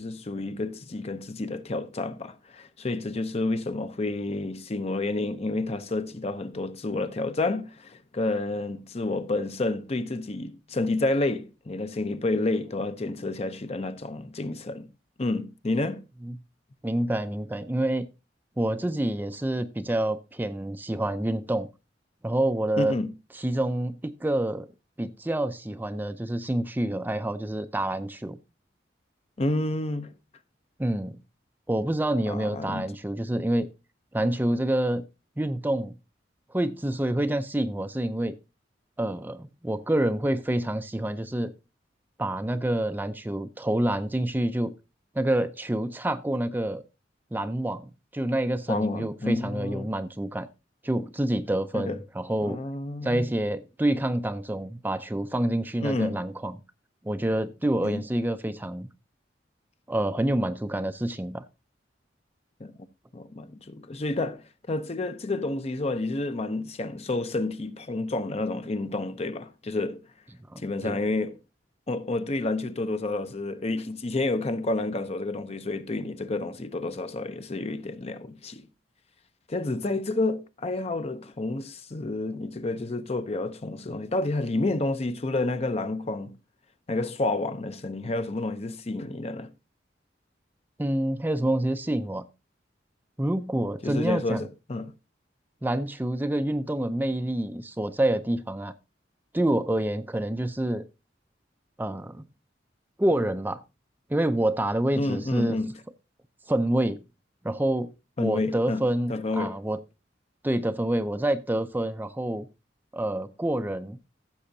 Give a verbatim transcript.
是属于一个自己跟自己的挑战吧。所以这就是为什么会吸引我的原因，因为它涉及到很多自我的挑战，跟自我本身对自己身体再累，你的心里不会累，都要坚持下去的那种精神。嗯，你呢？明白明白，因为我自己也是比较偏喜欢运动，然后我的其中一个比较喜欢的就是兴趣和爱好就是打篮球。嗯嗯，我不知道你有没有打篮球，就是因为篮球这个运动会之所以会这样吸引我，是因为呃，我个人会非常喜欢，就是把那个篮球投篮进去，就那个球擦过那个篮网，就那一个声音就非常的有满足感，就自己得分，然后在一些对抗当中把球放进去那个篮筐，我觉得对我而言是一个非常呃很有满足感的事情吧。满足感，所以它它这个这个东西说，也就是蛮享受身体碰撞的那种运动，对吧？就是基本上，因为我我对篮球多多少少是，诶，以前有看《灌篮高手》这个东西，所以对你这个东西多多少少也是有一点了解。这样子，在这个爱好的同时，你这个就是做比较从事的东西，到底它里面的东西，除了那个篮筐、那个刷网的声音，还有什么东西是吸引你的呢？嗯，还有什么东西是吸引我？如果真要讲，嗯，篮球这个运动的魅力所在的地方啊，对我而言可能就是呃过人吧，因为我打的位置是分位，然后我得分啊，我对得分位，我在得分，然后呃过人，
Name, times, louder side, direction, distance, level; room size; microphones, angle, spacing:
voice 1, 0.0-14.9 15.2-16.0 22.8-23.1 29.4-30.1 32.3-32.9 48.7-49.9 51.7-52.0 52.4-53.3 55.8-56.2 57.8-58.0 62.6-62.7 63.1-70.1 70.6-71.4 71.9-78.7 79.5-86.4 86.9-89.5 93.8-94.9 105.0-105.7 108.2-108.8 109.1-109.6, left 2 dB, 35° left, 0.6 m, -30 dB
voice 2, 16.8-18.1 18.6-21.7 22.2-22.9 23.3-24.7 25.0-28.4 30.8-31.2 31.7-33.7 34.1-35.0 35.4-36.0 36.5-38.3 39.0-41.5 42.2-44.7 45.1-46.8 47.3-50.5 50.8-52.6 53.0-56.6 57.0-58.9 59.9-61.4 70.5-71.0 90.8-92.3 93.2-94.4 95.6-98.7 99.3-100.8 101.8-102.2 103.0-103.6 104.1-105.6 106.5-107.0 107.4-107.9 108.2-109.8 110.4-112.5 112.9-114.0, right 1 dB, 10° right, 0.5 m, -27 dB
15.5 x 6.9 x 2.7 m
head